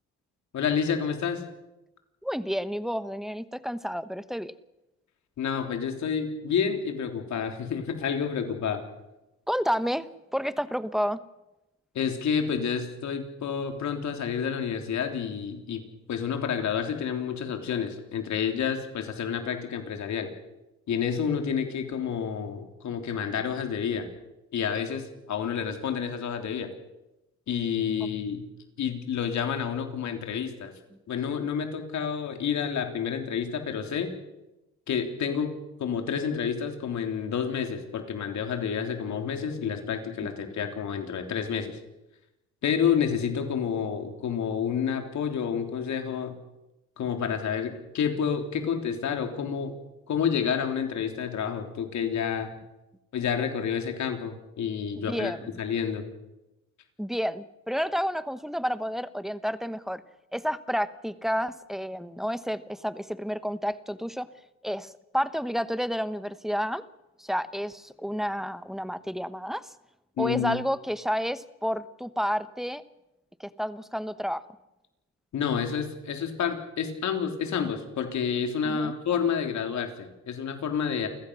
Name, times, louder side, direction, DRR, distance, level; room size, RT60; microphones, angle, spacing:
voice 1, 0.5-1.4 5.4-8.8 12.0-15.8 16.1-20.3 20.9-24.1 24.5-26.7 27.5-28.4 28.8-30.7 31.1-34.1 34.9-35.5 35.8-41.7 42.6-46.4 47.0-49.8 50.1-52.5 53.1-56.0 70.2-70.6 75.3-81.1, left 7 dB, 70° left, 5 dB, 3.6 m, -29 dB
voice 2, 2.2-4.5 9.5-11.2 40.4-40.5 55.1-55.5 57.0-60.0 60.3-64.3 64.6-66.8 67.2-69.7 70.2-72.8 73.4-74.4 78.6-78.9, equal, ahead, 13 dB, 1.1 m, -30 dB
29.0 x 15.5 x 6.5 m, 0.97 s
cardioid pair, 90°, 30 cm